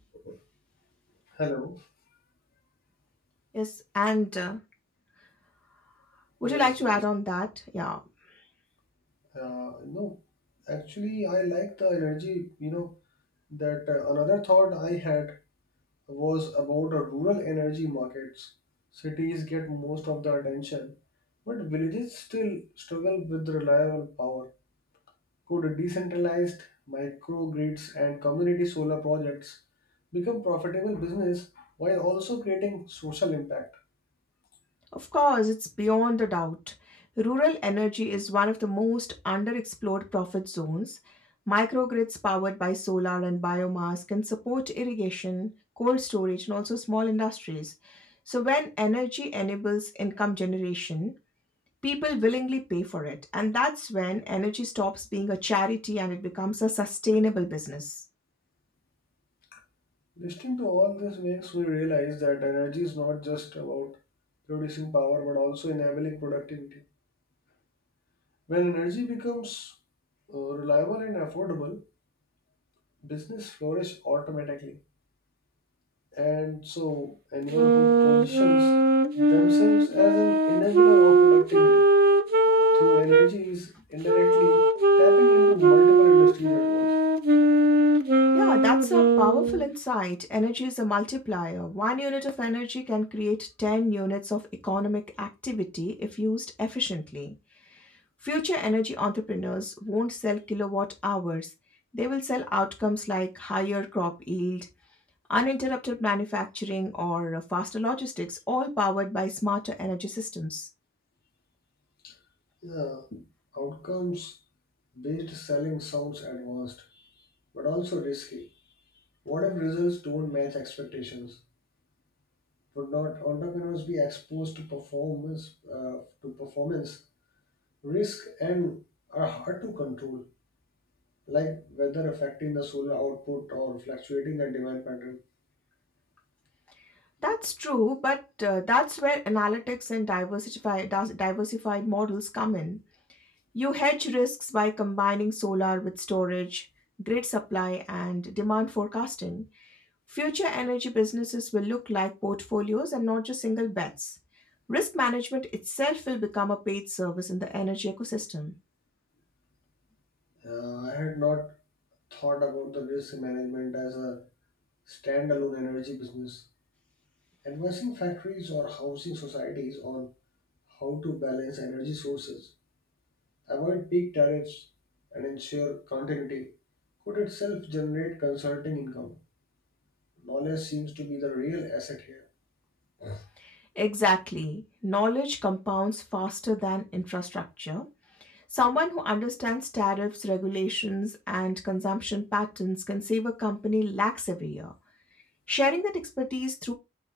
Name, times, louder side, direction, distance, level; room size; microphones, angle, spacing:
voice 1, 1.3-1.8 6.4-7.0 9.3-10.2 10.7-12.9 13.5-15.4 16.1-18.5 19.0-20.9 21.5-24.5 25.5-29.6 30.1-33.7 59.5-59.6 60.2-64.0 64.5-66.8 68.5-69.7 70.3-71.8 73.0-74.8 76.1-78.8 79.2-81.9 82.7-84.6 85.0-87.0 112.0-112.1 112.6-113.2 113.5-114.4 115.0-116.8 117.5-118.5 119.3-121.4 122.7-127.0 127.8-128.8 129.1-130.3 131.3-135.2 160.4-161.5 162.1-164.3 164.9-166.4 167.4-170.1 170.8-172.5 173.5-174.6 175.1-176.5 177.1-179.2 180.2-182.2 183.0-183.2, left 2 dB, 50° left, 1.1 m, -30 dB
voice 2, 3.5-4.6 6.4-7.5 7.7-8.0 34.9-36.7 37.2-41.0 41.5-45.5 45.8-51.1 51.8-58.0 88.3-97.3 98.2-101.5 101.9-104.7 105.3-110.7 137.2-142.8 143.5-146.6 147.1-149.4 150.1-154.1 154.7-158.5 183.4-187.8 188.5-194.7 195.5-196.7, left 2 dB, 5° left, 1.7 m, -28 dB
sound 1, 77.5-83.3 84.0-89.7, right 2 dB, 50° right, 0.7 m, -19 dB
7.6 x 4.1 x 3.7 m
head